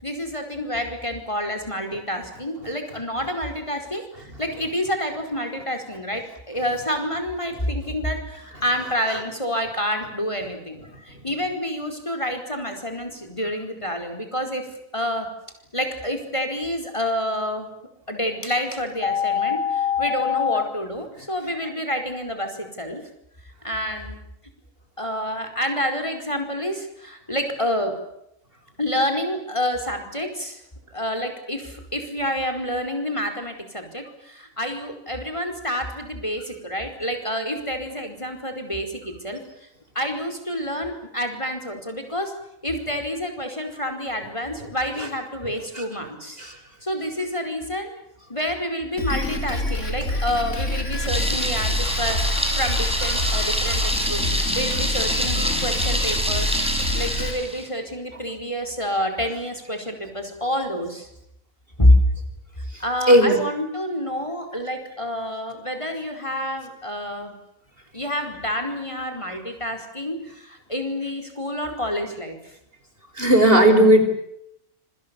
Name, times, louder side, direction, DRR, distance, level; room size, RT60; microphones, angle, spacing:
voice 1, 0.0-10.8 11.1-15.3 15.7-17.7 18.1-23.0 23.6-24.2 25.0-27.9 28.8-30.6 30.9-39.7 39.9-42.3 42.6-46.4 46.8-47.9 48.3-56.5 56.9-61.1 61.8-62.0 62.8-67.4 67.9-72.5, equal, 20° left, 6 dB, 4.9 m, -28 dB
sound 1, 19.0-20.6, left 8 dB, 80° left, 2.6 m, -23 dB
Drum kit, 49.0-57.3, left 1 dB, 60° left, 4.0 m, -27 dB
Thunder, 51.1-57.7, equal, 5° right, 6.6 m, -26 dB
voice 2, 63.1-63.4 73.2-74.0, right 1 dB, 45° right, 7 dB, 5.6 m, -14 dB
27.0 x 26.0 x 7.1 m, 0.79 s
omnidirectional pair, 1.4 m